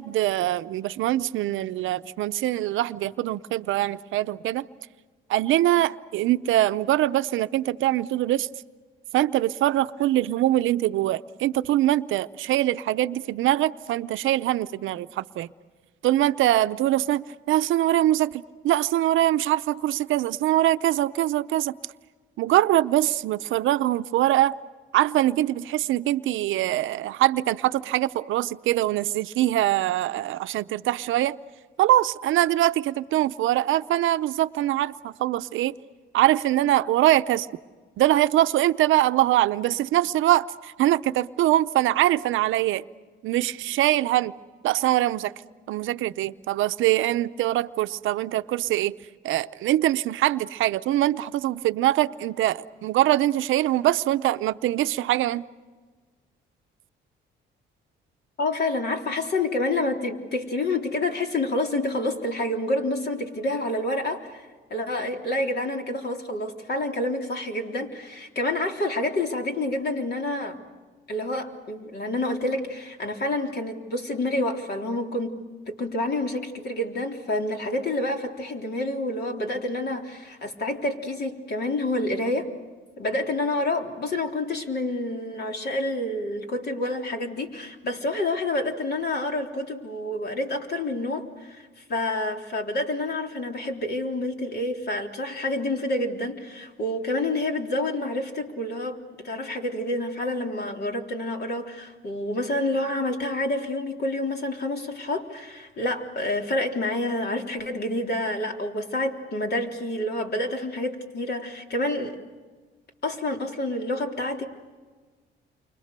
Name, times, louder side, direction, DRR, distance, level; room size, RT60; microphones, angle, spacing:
voice 1, 0.0-4.7 5.3-8.5 9.1-15.5 16.0-21.7 22.4-24.6 24.9-31.4 31.8-35.7 36.1-37.5 38.0-42.9 43.2-44.3 44.6-45.3 45.7-48.9 49.2-55.4, right 14 dB, 85° right, 12 dB, 0.7 m, -23 dB
voice 2, 58.4-70.6 71.1-75.4 75.7-82.5 83.0-112.2 113.0-114.5, left 1 dB, 55° left, 2 dB, 3.6 m, -28 dB
29.5 x 25.0 x 6.7 m, 1.4 s
cardioid pair, 90°, 20 cm